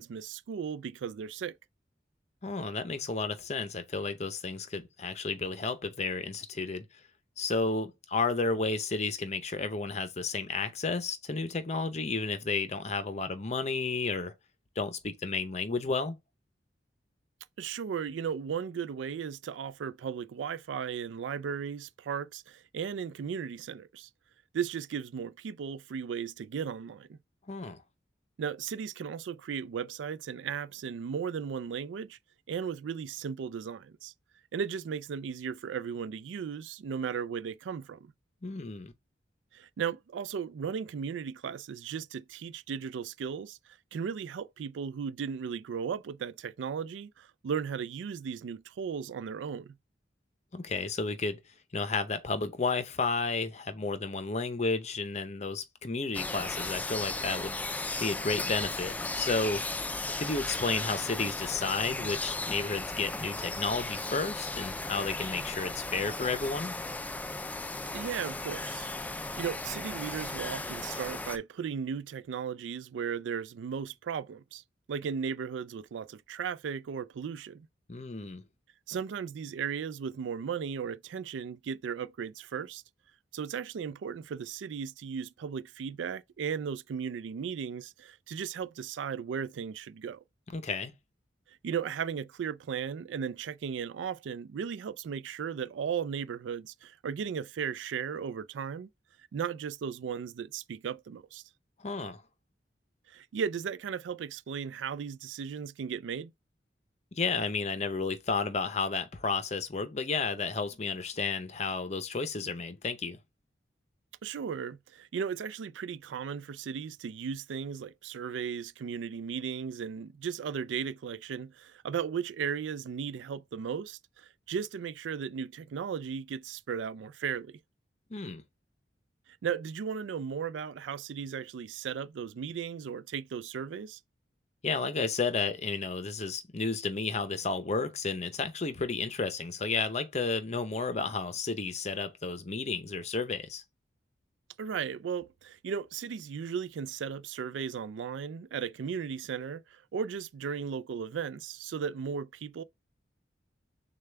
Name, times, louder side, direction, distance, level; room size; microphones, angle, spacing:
voice 1, 0.0-1.6 17.6-24.1 24.5-27.1 28.4-32.2 32.5-34.1 34.5-38.1 39.5-43.6 43.9-49.8 67.9-68.9 69.2-74.6 74.9-77.7 78.9-82.8 83.3-90.2 91.5-98.9 99.3-101.4 103.1-106.3 114.2-127.5 129.4-134.0 144.6-152.6, right 7 dB, 90° right, 0.3 m, -36 dB
voice 2, 2.4-6.9 7.4-14.3 14.8-16.2 27.5-27.8 38.4-38.9 50.5-51.4 51.7-57.6 58.0-59.6 60.2-66.7 77.9-78.4 90.5-90.9 101.8-102.2 107.1-113.2 128.1-128.4 134.6-143.6, left 4 dB, 40° left, 0.7 m, -32 dB
sound 1, 56.1-71.4, left 2 dB, 10° left, 0.3 m, -36 dB
6.6 x 2.3 x 3.3 m
head